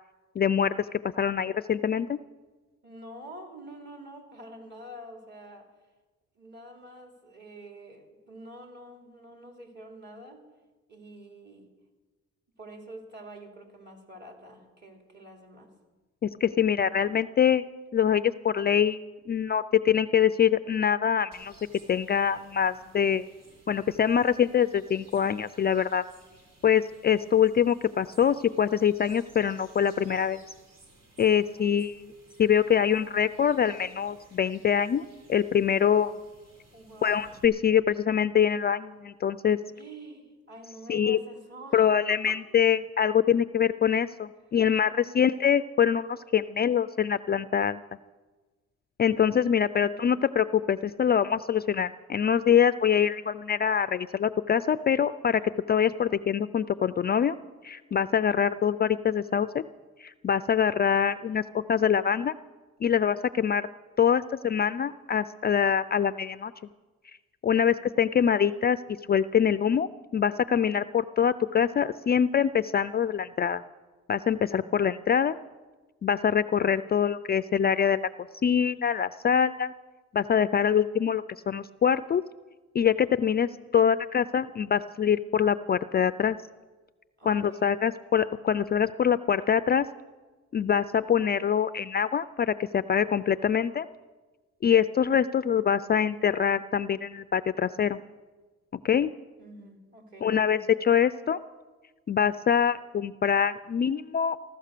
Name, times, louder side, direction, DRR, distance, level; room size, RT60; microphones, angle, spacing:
voice 1, 0.4-0.9 1.2-2.2 16.2-17.6 17.9-19.0 19.3-21.5 21.9-23.2 23.7-26.0 26.6-30.4 31.2-32.1 32.4-36.2 37.0-39.6 40.9-41.2 41.7-47.8 49.0-55.4 55.7-57.4 57.6-59.6 60.0-62.3 62.8-63.7 64.0-66.5 67.4-68.8 69.1-73.6 74.1-75.4 76.0-78.1 78.4-79.7 80.1-82.2 82.7-86.4 87.3-89.9 90.5-93.9 94.6-98.0 98.8-99.1 100.2-101.4 102.1-104.4, left 8 dB, 35° left, 14 dB, 0.4 m, -24 dB
voice 2, 2.8-5.7 6.4-10.4 10.9-11.7 12.6-15.7 31.6-31.7 35.8-36.0 36.7-37.2 39.8-42.4 45.0-45.8 49.8-50.2 76.8-77.1 87.2-87.7 99.4-100.6, right 1 dB, 35° right, 2 dB, 3.5 m, -47 dB
sound 1, 21.3-37.5, right 1 dB, 60° right, 4.6 m, -58 dB
15.5 x 12.5 x 6.7 m, 1.3 s
cardioid pair, 90°, 30 cm